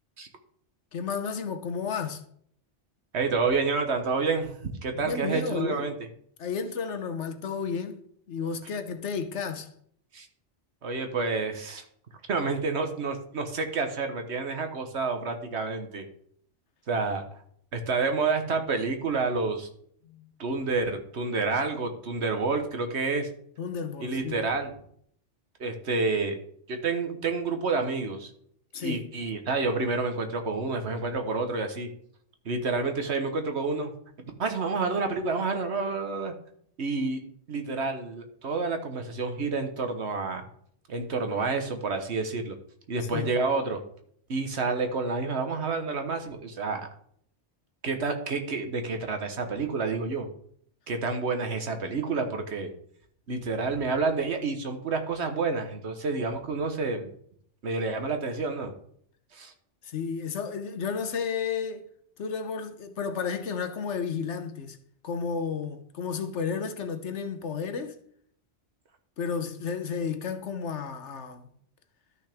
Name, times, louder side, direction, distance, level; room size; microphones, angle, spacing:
voice 1, 0.9-2.2 4.9-5.9 6.4-8.0 8.3-9.7 20.0-20.3 23.6-24.5 28.7-29.1 43.1-43.3 59.8-61.8 62.2-64.8 65.0-68.0 69.2-71.5, left 6 dB, 75° left, 1.2 m, -32 dB
voice 2, 3.1-5.9 10.1-10.3 10.8-11.8 12.3-16.1 16.9-17.2 17.7-19.7 20.4-23.3 24.0-24.8 25.6-26.4 26.7-28.3 28.8-31.9 32.4-33.9 34.4-36.3 36.8-37.2 37.5-40.4 40.9-42.5 42.9-43.8 44.3-46.9 47.8-50.3 50.9-52.7 53.3-57.1 57.6-58.7 59.3-59.5, right 4 dB, 70° right, 1.4 m, -29 dB
12.5 x 6.0 x 3.5 m
omnidirectional pair, 1.2 m